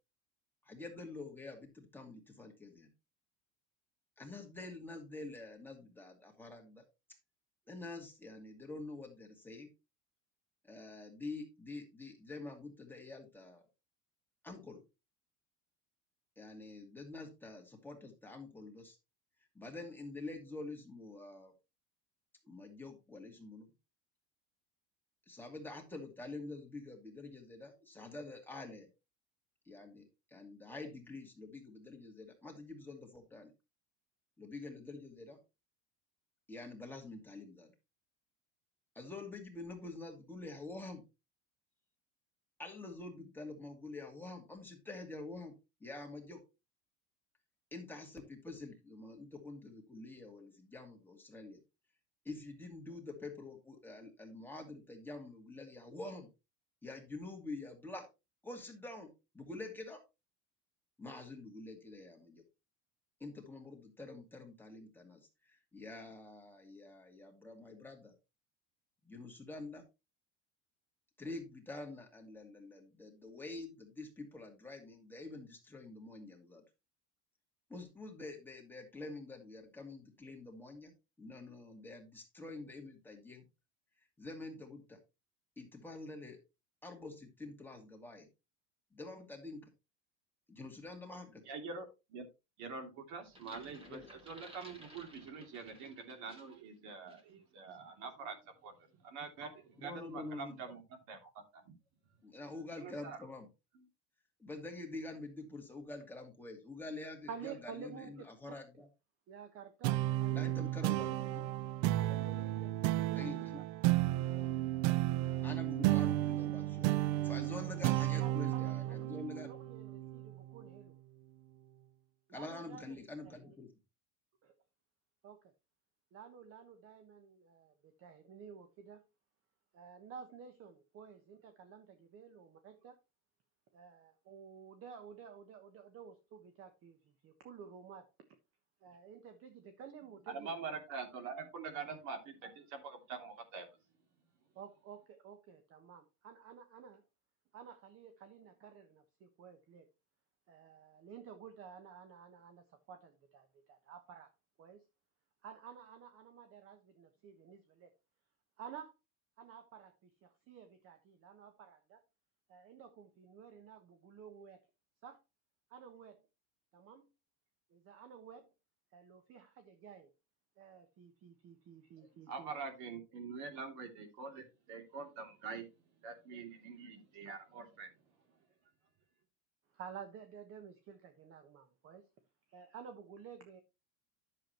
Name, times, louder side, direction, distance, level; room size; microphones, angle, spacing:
voice 1, 0.7-2.9 4.2-6.8 7.7-9.7 10.6-13.6 14.4-14.8 16.4-19.0 19.5-21.5 22.4-23.7 25.3-28.9 29.7-33.5 34.4-35.4 36.5-37.7 38.9-41.0 42.6-45.5 45.8-46.4 47.7-51.6 52.2-56.3 56.8-58.1 58.4-60.0 61.0-62.4 63.2-68.1 69.0-69.8 71.2-76.6 77.7-83.4 84.2-85.0 85.6-86.4 86.8-88.3 88.9-89.7 90.5-91.4 93.9-94.1 99.8-100.7 102.2-103.5 104.4-108.9 110.3-111.4 111.8-111.9 113.1-113.6 115.4-116.9 117.2-119.5 122.3-123.7, left 2 dB, 5° left, 2.4 m, -47 dB
voice 2, 91.5-92.3 92.6-101.7 102.2-102.3 102.8-103.2 103.7-103.9 140.3-143.7 172.3-175.7 176.0-177.9, right 5 dB, 55° right, 2.9 m, -45 dB
sound 1, 93.2-96.7 97.1-97.3, equal, 15° right, 2.4 m, -57 dB
voice 3, 107.3-108.2 109.3-110.5 111.9-113.5 117.6-121.0 122.3-123.5 124.4-124.5 125.2-125.5 126.1-129.0 129.7-133.0 133.7-138.1 138.8-140.6 144.5-147.0 147.5-149.9 150.5-154.3 154.6-154.8 155.4-157.9 158.6-158.9 159.4-162.0 162.5-164.6 165.0-165.2 165.7-166.3 166.7-167.1 167.7-168.5 168.9-170.1 170.6-172.5 179.7-182.0 182.5-183.6, right 7 dB, 40° right, 1.3 m, -52 dB
sound 2, 109.8-120.7, right 15 dB, 75° right, 0.5 m, -33 dB
10.5 x 7.5 x 3.0 m
supercardioid pair, 140°, 34 cm